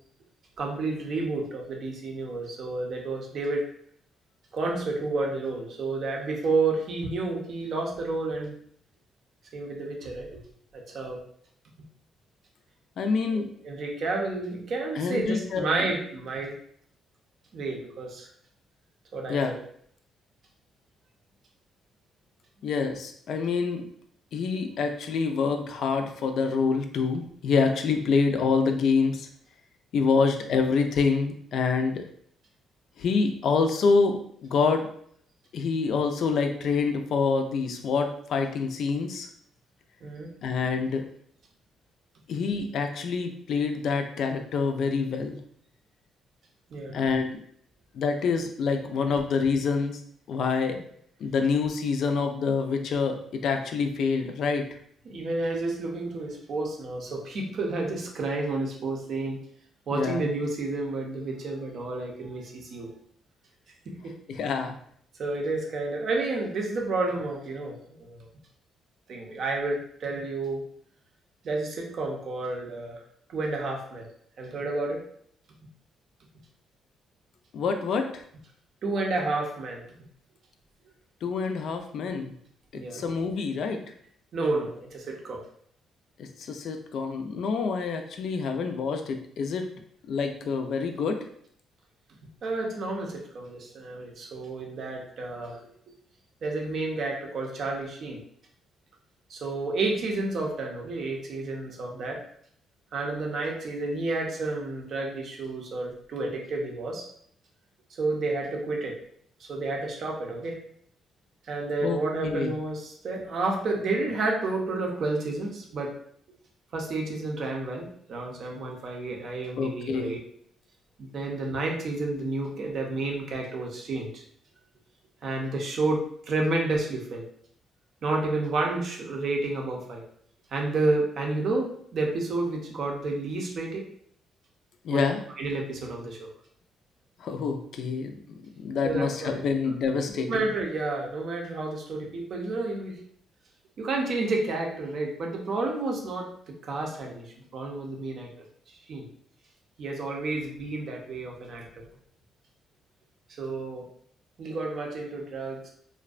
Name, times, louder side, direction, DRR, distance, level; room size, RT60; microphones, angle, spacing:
voice 1, 0.6-3.7 4.5-8.5 9.5-10.4 10.7-11.2 13.3-16.6 17.5-18.3 19.1-19.6 40.0-40.3 46.7-47.0 55.1-59.4 59.9-62.9 63.9-64.2 65.2-68.3 69.1-70.6 71.4-73.0 73.3-74.1 74.4-75.0 78.8-79.8 82.7-83.1 84.3-85.4 92.4-95.6 96.4-98.2 99.3-102.2 102.9-107.1 107.9-109.0 109.4-110.6 111.5-116.0 116.7-120.2 121.0-124.2 125.2-127.3 128.0-130.0 130.5-133.9 134.9-135.0 135.4-136.3 138.8-139.4 140.3-143.0 143.8-148.3 148.9-149.1 149.8-151.8 153.4-153.9 154.4-155.7, right 2 dB, 60° right, 1 dB, 0.6 m, -30 dB
voice 2, 13.0-13.5 15.0-15.8 19.3-19.5 22.6-23.8 24.3-29.3 29.9-32.0 33.0-34.9 35.5-39.3 40.4-41.1 42.3-45.4 46.9-47.4 47.9-50.0 50.3-50.8 51.2-54.7 59.9-60.3 64.3-64.8 77.5-78.2 81.2-82.3 82.7-83.8 86.2-89.7 90.1-91.3 111.8-112.5 119.6-120.1 134.8-135.2 137.2-138.2 138.6-140.4, left 5 dB, 70° left, 6 dB, 0.3 m, -26 dB
2.5 x 2.1 x 2.4 m, 0.64 s
cardioid pair, 90°, 0 cm